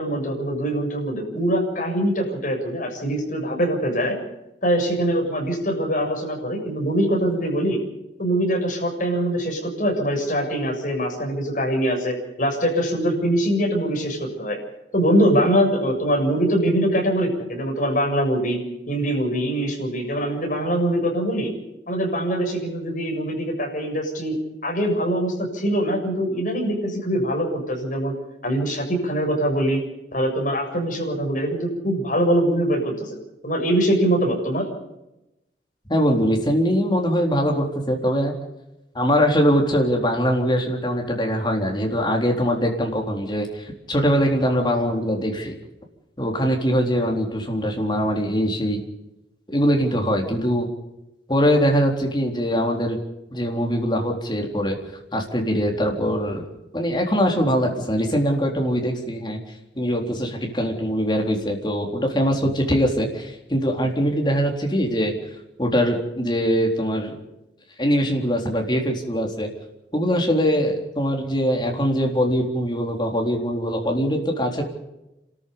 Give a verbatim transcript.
মধ্যে অথবা দুই ঘন্টার মধ্যে পুরো কাহিনীটা ফুটায় তোলে আর সিরিজটা ধাপে ধাপে যায়, তাই সেখানে তোমার বিস্তারভাবে আলোচনা করে। কিন্তু মুভির কথা যদি বলি, তো মুভিটা একটা শর্ট টাইমের মধ্যে শেষ করতে হয়। তোমার স্টার্টিং আছে, মাঝখানে কিছু কাহিনী আছে, লাস্টে একটা সুন্দর ফিনিশিং দিয়ে একটা মুভি শেষ করতে হয়। তো বন্ধু বাংলা তোমার মুভি তো বিভিন্ন ক্যাটাগরি থাকে, যেমন তোমার Bangla movie, Hindi movie, English movie. যেমন আমি যদি বাংলা মুভির কথা বলি, আমাদের বাংলাদেশে কিন্তু যদি মুভি দিকে তাকাই, ইন্ডাস্ট্রি আগে ভালো অবস্থা ছিল না, কিন্তু ইদানিং দেখতেছি খুবই ভালো করতেছে। যেমন আমি যদি শাকিব খানের কথা বলি, তাহলে তোমার আফরান নিশোর কথা বলি, কিন্তু খুব ভালো ভালো মুভি বের করতেছে। তোমার এই বিষয়ে কি মতামত তোমার? হ্যাঁ বন্ধু, রিসেন্টলি মনে হয় ভালো করতেছে। তবে আমার আসলে বুঝছো যে বাংলা মুভি আসলে তেমন একটা দেখা হয় না, যেহেতু আগে তোমার দেখতাম কখন যে ছোটবেলায় কিন্তু আমরা বাংলা মুভিগুলো দেখছি। তো ওখানে কি হয় যে মানে একটু শুন টাসুন মারামারি এই সেই এগুলো কিন্তু হয়, কিন্তু পরে দেখা যাচ্ছে কি যে আমাদের যে মুভিগুলা হচ্ছে এরপরে আস্তে ধীরে তারপর মানে এখন আসলে ভালো লাগতেছে না। রিসেন্টলি আমি কয়েকটা মুভি দেখছি, হ্যাঁ তুমি বলতেছো শাকিব খানের একটা মুভি বের হয়েছে, তো ওটা ফেমাস হচ্ছে ঠিক আছে, কিন্তু আলটিমেটলি দেখা যাচ্ছে কি যে ওটার যে তোমার অ্যানিমেশন গুলো আছে বা ভিএফএক্স গুলো আছে ওগুলো আসলে তোমার যে এখন যে বলিউড মুভি বলো বা হলিউড মুভি বলো, হলিউডের তো কাছে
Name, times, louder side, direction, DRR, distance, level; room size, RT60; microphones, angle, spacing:
voice 1, 0.0-4.2 4.6-7.8 8.2-14.6 14.9-18.6 18.9-21.5 21.9-24.3 24.6-28.1 28.4-29.8 30.1-33.2 33.4-34.7, right 1 dB, 45° left, 0 dB, 7.2 m, -23 dB
voice 2, 35.9-38.3 38.9-45.5 46.2-48.8 49.5-50.7 51.3-53.0 53.3-54.8 55.1-56.4 56.7-59.4 59.8-65.1 65.6-67.2 67.8-69.5 69.9-74.6, equal, 25° left, 1 dB, 3.8 m, -22 dB
29.5 x 13.5 x 7.0 m, 0.92 s
head